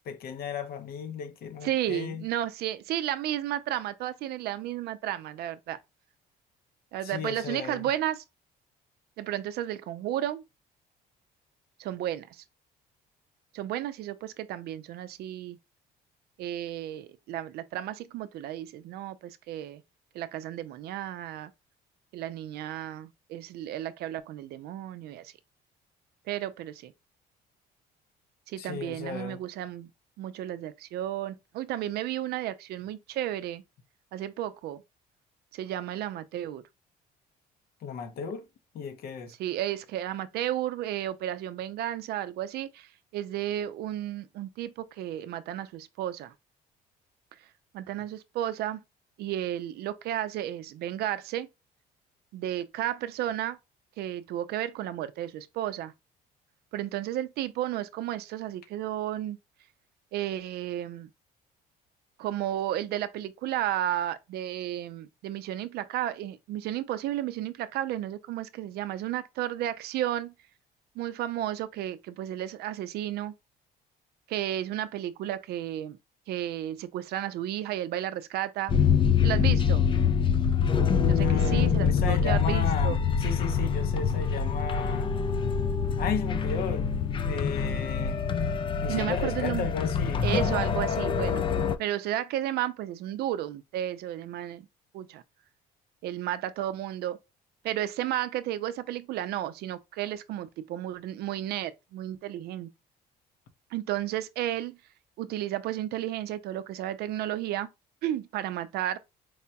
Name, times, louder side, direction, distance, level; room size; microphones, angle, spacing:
voice 1, 0.1-2.2 7.0-7.9 28.6-29.4 37.8-38.5 38.7-39.3 81.2-85.1 86.0-86.9 87.2-88.2 88.8-90.3, left 6 dB, 65° left, 0.8 m, -35 dB
voice 2, 1.6-5.8 6.9-8.2 9.2-10.4 11.8-12.4 13.5-15.6 16.4-19.8 20.1-21.5 22.1-25.3 26.3-26.9 28.5-29.9 30.2-33.6 34.1-34.8 35.5-36.6 39.4-46.3 47.7-48.8 49.2-51.5 52.3-53.6 54.0-55.9 56.7-59.4 60.1-61.1 62.2-70.3 71.0-73.3 74.3-76.0 76.3-78.7 79.2-79.9 81.1-83.0 88.9-89.7 90.2-91.5 91.8-94.7 94.9-95.2 96.0-97.2 97.6-102.7 103.7-104.8 105.2-107.7 108.0-109.0, right 12 dB, 70° right, 0.4 m, -33 dB
sound 1, 78.7-91.8, left 6 dB, 30° left, 0.4 m, -25 dB
4.7 x 2.2 x 2.7 m
cardioid pair, 110°, 17 cm